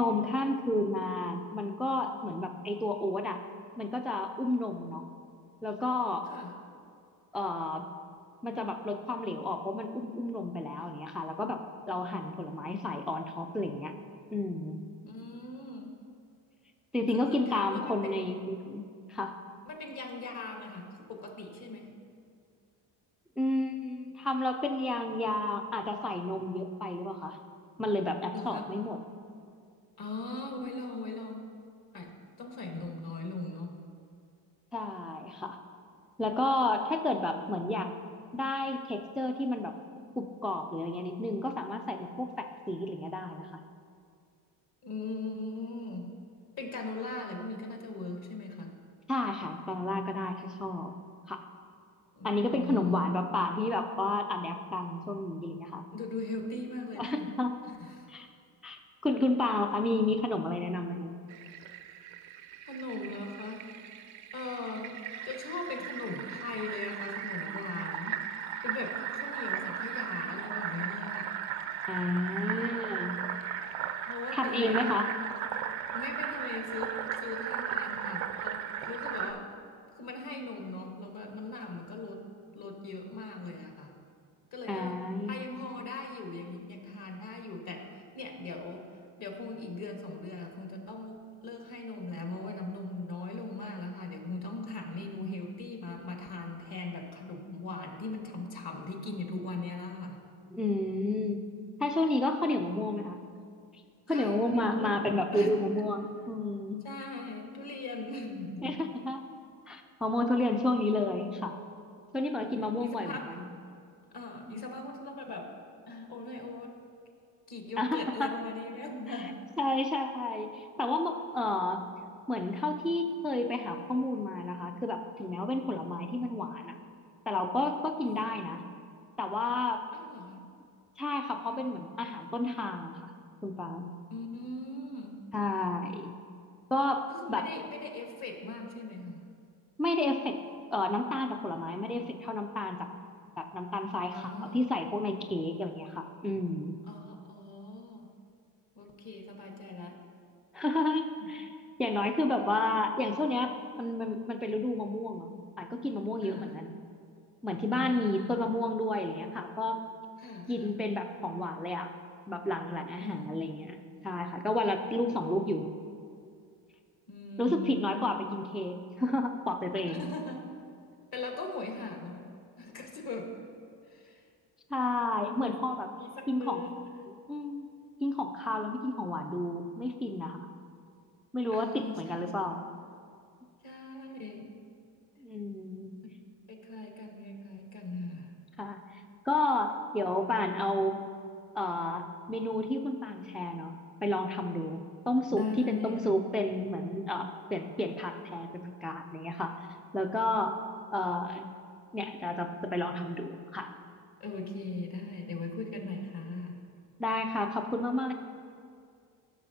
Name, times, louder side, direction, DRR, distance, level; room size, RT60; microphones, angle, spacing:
voice 1, 0.0-3.4 3.8-5.0 5.6-6.3 7.3-7.9 8.4-13.9 14.3-14.8 16.9-18.8 19.1-19.3 23.4-27.4 27.8-29.0 34.7-35.6 36.2-37.9 38.3-39.7 40.2-43.6 49.1-51.0 51.3-51.4 52.2-55.9 57.0-57.5 58.1-58.3 58.6-61.1 71.9-73.2 74.3-75.1 84.7-85.4 100.5-101.4 101.8-103.2 104.1-106.8 108.6-109.2 109.7-111.6 112.1-113.5 114.5-114.6 117.8-118.3 119.1-119.3 119.6-121.9 122.3-126.8 127.3-128.6 129.2-129.8 131.0-133.1 133.4-133.9 135.3-136.1 136.7-137.5 139.8-140.4 140.7-142.9 143.4-146.8 150.5-151.5 151.8-155.3 155.6-156.7 157.4-159.8 160.5-161.9 162.3-163.8 164.0-165.7 167.4-170.0 174.7-175.9 176.3-176.6 177.3-177.7 178.0-180.5 181.3-182.6 185.2-186.0 188.6-188.8 189.3-191.0 191.5-193.7 194.0-194.8 195.1-199.5 199.9-200.6 200.9-201.5 201.9-203.7 207.0-208.1, left 2 dB, ahead, 5 dB, 0.4 m, -31 dB
voice 2, 15.0-15.9 17.1-18.3 19.7-22.0 28.3-28.6 30.0-31.5 31.9-33.7 44.8-46.2 46.6-48.8 52.1-53.0 55.9-57.3 57.7-58.1 62.7-63.7 64.3-68.2 68.6-71.4 74.1-74.9 75.9-79.5 79.9-82.2 82.5-83.9 84.5-100.2 104.1-105.6 106.8-108.8 112.2-113.3 114.1-115.5 115.9-116.7 117.5-119.5 128.0-128.5 129.9-130.4 131.4-131.8 134.1-135.3 137.1-139.2 144.1-144.7 146.9-148.1 148.7-150.0 151.2-151.3 156.2-156.5 157.7-158.3 160.2-160.7 163.0-163.5 167.1-168.1 169.9-170.4 171.1-172.3 172.6-173.3 173.9-174.2 175.3-175.6 176.0-176.7 181.5-182.7 183.6-184.5 186.5-188.3 195.3-196.1 204.2-206.6, left 3 dB, 50° left, 3 dB, 1.4 m, -40 dB
Fill (with liquid), 61.3-79.3, right 10 dB, 70° right, 0.6 m, -37 dB
14.0 x 6.2 x 2.8 m, 2.2 s
supercardioid pair, 80°, 50 cm